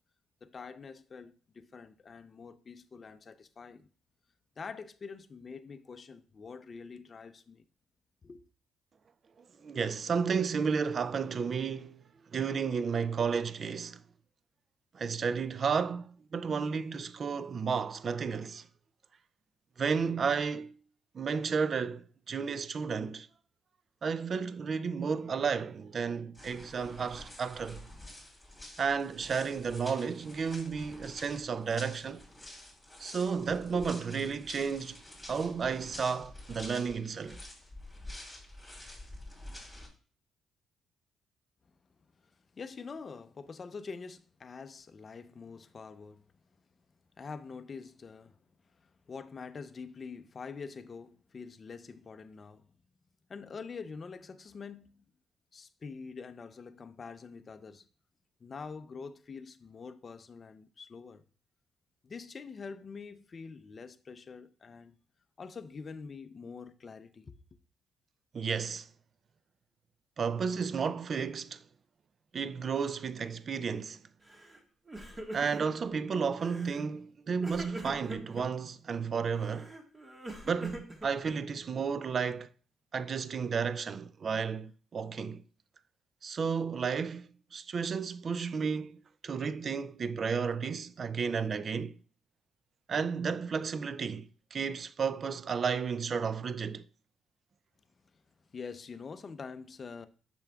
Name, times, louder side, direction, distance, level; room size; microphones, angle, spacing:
voice 1, 0.4-3.9 4.6-7.6 8.2-8.4 42.0-42.1 42.5-46.3 47.2-48.4 48.7-52.7 53.3-55.1 55.5-57.9 58.4-61.3 62.0-65.0 65.4-67.4 98.1-98.2 98.5-100.1, left 5 dB, 40° left, 0.5 m, -45 dB
voice 2, 9.6-12.0 12.3-14.0 14.9-18.7 19.8-20.7 21.1-23.3 24.0-27.9 28.8-32.3 33.0-35.0 35.3-37.4 68.3-68.9 70.2-71.6 72.3-74.0 75.3-79.7 80.5-82.5 82.9-85.4 86.2-89.0 89.2-92.0 92.9-96.8, right 6 dB, 45° right, 0.3 m, -32 dB
Footsteps on rocky beach, 26.3-39.9, left 1 dB, ahead, 2.9 m, -48 dB
Crying sobbing, 74.3-74.6 74.9-75.9 76.4-76.9 77.4-78.4 79.3-81.6, right 1 dB, 20° right, 1.4 m, -44 dB
7.0 x 6.0 x 2.3 m
cardioid pair, 90°, 0 cm